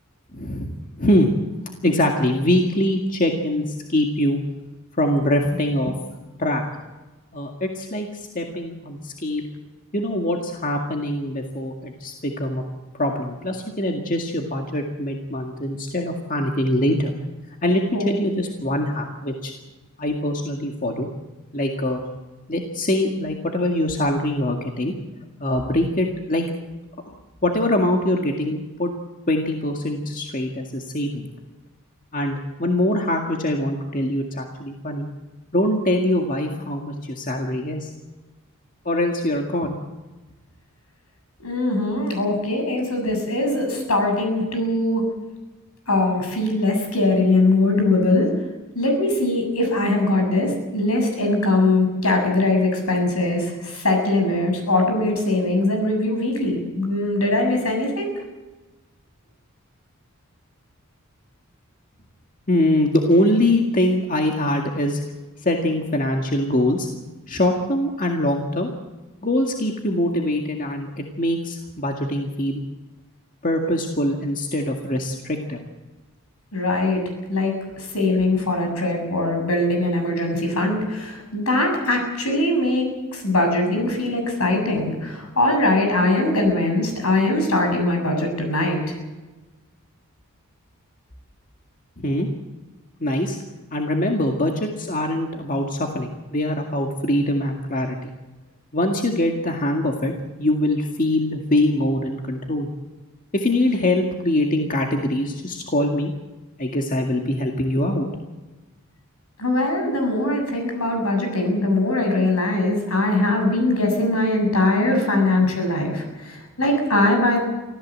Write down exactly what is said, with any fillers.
Hmm, exactly. Weekly check ins keep you from drifting off track. Uh, it's like stepping unscathed. You know what's happening before it's become a problem. Plus, you can adjust your budget mid month instead of panicking later. And let me tell you this one hack which I personally follow. Like, uh, let's say, like, whatever your salary you are getting, uh, break it like uh, whatever amount you're getting, put twenty percent straight as a saving. And one more hack which I want to tell you, it's actually funny. Don't tell your wife how much your salary is, or else you're gone. Mm-hmm. Okay, so this is starting to uh, feel less scary and more doable. Let me see if I have got this. List income, categorize expenses, set limits, automate savings, and review weekly. Mm, did I miss anything? Hmm, the only thing I add is setting financial goals, short term and long term. Goals keep you motivated and it makes budgeting feel purposeful instead of restrictive. Right, like saving for a trip or building an emergency fund. That actually makes budgeting feel exciting. All right, I am convinced. I am starting my budget tonight. Hmm, nice. And remember, budgets aren't about suffering, they are about freedom and clarity. Once you get the hang of it, you will feel way more in control. If you need help creating categories, just call me. I guess I will be helping you out. Well, the more I think about budgeting, the more I realize I have been guessing my entire financial life. Like, I buy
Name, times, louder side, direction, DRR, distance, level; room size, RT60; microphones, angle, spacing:
voice 1, 0.3-1.3 1.8-4.4 5.0-5.9 6.4-6.6 7.3-9.5 9.9-12.6 13.0-17.1 17.6-19.5 20.0-21.1 21.5-22.0 22.5-24.9 25.4-26.4 27.0-27.1 27.4-28.9 29.3-31.3 32.1-35.1 35.5-37.9 38.9-39.8 62.5-65.0 65.4-66.9 67.3-68.7 69.2-72.6 73.4-75.6 92.0-92.3 93.0-93.4 93.7-98.1 98.7-100.1 100.4-102.7 103.3-106.1 106.6-108.1, left 1 dB, 35° left, 2 dB, 2.0 m, -23 dB
voice 2, 41.4-45.0 45.9-48.3 48.7-58.1 76.5-77.0 77.3-82.9 83.1-88.8 109.4-117.4, left 2 dB, 75° left, 3 dB, 7.4 m, -21 dB
25.0 x 15.5 x 7.6 m, 1.2 s
head